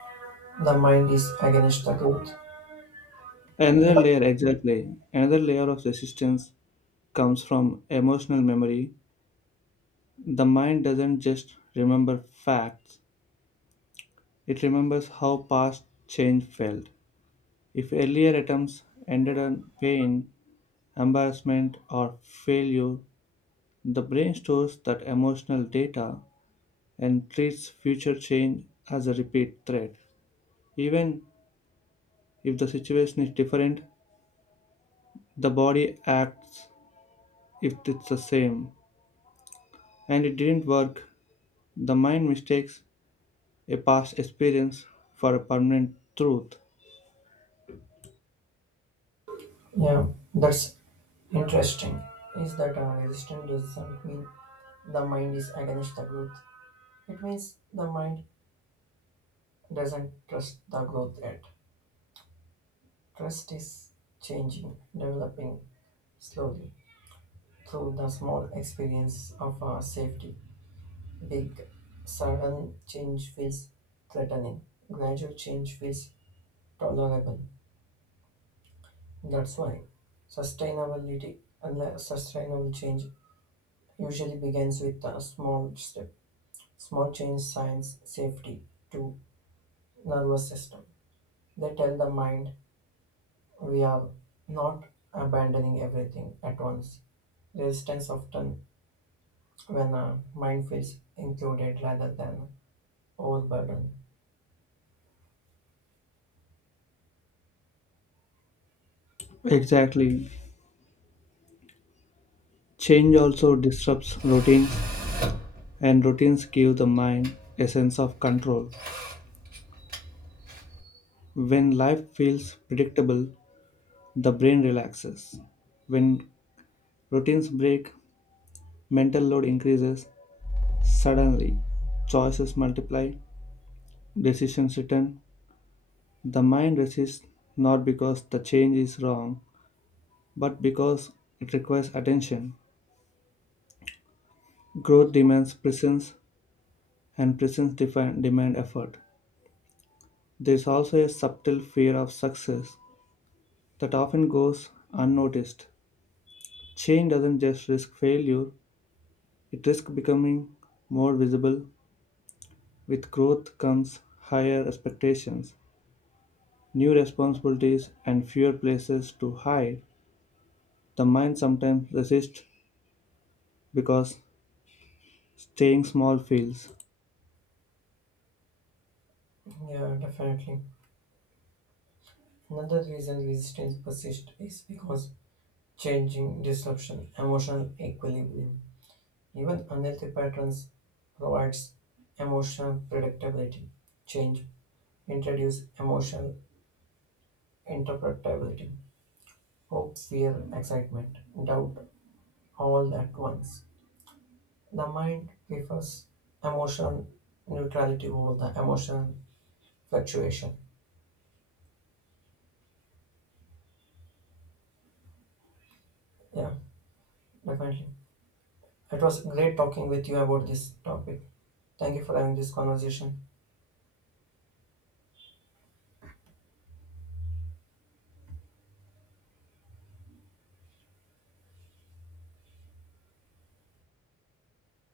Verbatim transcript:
The mind is against the growth. Another layer, exactly. Another layer of resistance comes from emotional memory. The mind doesn't just remember facts, it remembers how past change felt. If earlier attempts ended in pain, embarrassment, or failure, the brain stores that emotional data and treats future change as a repeat threat. Even if the situation is different, the body acts if it's the same. And it didn't work. The mind mistakes a past experience for a permanent truth. Yeah, that's interesting. Is that uh, resistance doesn't mean the mind is against the growth. It means the mind doesn't trust the growth yet. Trust is changing, developing slowly through the small experience of uh, safety. Big, sudden change feels threatening. Gradual change feels tolerable. That's why sustainability and sustainable change usually begins with a small step. Small change science safety to nervous system. They tell the mind we are not abandoning everything at once. Resistance often when a mind feels included rather than overburdened. Exactly. Change also disrupts routines, and routines give the mind a sense of control. When life feels predictable, the brain relaxes. When routines break, mental load increases. Suddenly, choices multiply, decisions return. The mind resists not because the change is wrong, but because it requires attention. Growth demands presence, and presence defi- demand effort. There is also a subtle fear of success that often goes unnoticed. Change doesn't just risk failure, it risks becoming more visible. With growth comes higher expectations, new responsibilities, and fewer places to hide. The mind sometimes resists because staying small feels. Yeah, definitely. Another reason resistance persists is because changing disruption, emotional equilibrium. Even unhealthy patterns provides emotional predictability. Change introduce emotional interpretability. Hope, fear, excitement, doubt, all at once. The mind prefers emotional neutrality over the emotional fluctuation. Yeah, definitely. It was great talking with you about this topic. Thank you for having this conversation.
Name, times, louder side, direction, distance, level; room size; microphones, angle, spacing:
voice 1, 0.0-3.4 3.8-4.0 19.2-19.5 49.3-50.7 51.3-56.7 57.1-58.2 59.7-61.4 63.2-63.7 64.2-65.7 66.2-66.7 67.7-70.3 71.2-71.6 72.0-73.6 74.1-74.6 74.9-76.1 76.8-77.4 79.2-79.8 80.4-81.3 81.6-83.1 84.0-86.1 86.9-88.6 88.9-89.1 90.0-90.8 91.6-92.5 93.5-94.2 94.5-94.9 95.1-97.0 97.5-98.5 99.7-102.5 103.2-104.0 120.8-120.9 179.5-180.7 182.5-185.1 185.8-188.7 189.3-190.6 191.2-191.7 192.2-193.7 194.1-194.5 195.1-196.3 197.7-198.8 199.7-201.9 202.6-203.6 204.7-206.0 206.4-207.1 207.5-209.2 209.9-210.6 216.3-216.6 217.4-217.9 218.9-221.2 221.8-223.2 225.2-225.3 226.0-226.1, right 2 dB, 70° right, 0.9 m, -30 dB
voice 2, 3.6-6.5 7.1-8.9 10.2-11.4 11.8-12.2 12.5-12.7 14.5-15.8 16.1-16.8 17.7-18.8 19.1-20.2 21.0-23.0 23.8-26.2 27.0-29.9 30.8-31.2 32.4-33.8 35.4-36.6 37.6-38.7 40.0-41.1 41.8-42.8 43.7-44.8 45.2-45.9 46.2-46.4 46.9-47.0 47.7-47.8 109.4-110.3 112.8-114.9 115.8-118.7 121.4-123.3 124.2-125.4 125.9-126.2 127.1-127.9 128.9-130.0 130.8-131.6 132.1-133.1 134.2-135.1 136.2-137.2 137.6-139.4 140.4-141.1 141.4-142.5 144.7-146.1 147.2-148.9 150.4-152.7 153.8-154.7 154.9-155.5 156.5-158.5 159.6-160.5 160.9-161.6 162.9-165.5 166.7-169.8 171.0-172.3 173.7-174.1 175.6-176.7, left 4 dB, 25° left, 0.4 m, -24 dB
Tools, 112.8-120.8, right 1 dB, 30° right, 1.2 m, -37 dB
sound 1, 130.4-133.8, left 1 dB, ahead, 0.8 m, -27 dB
2.3 x 2.1 x 3.1 m
supercardioid pair, 50°, 31 cm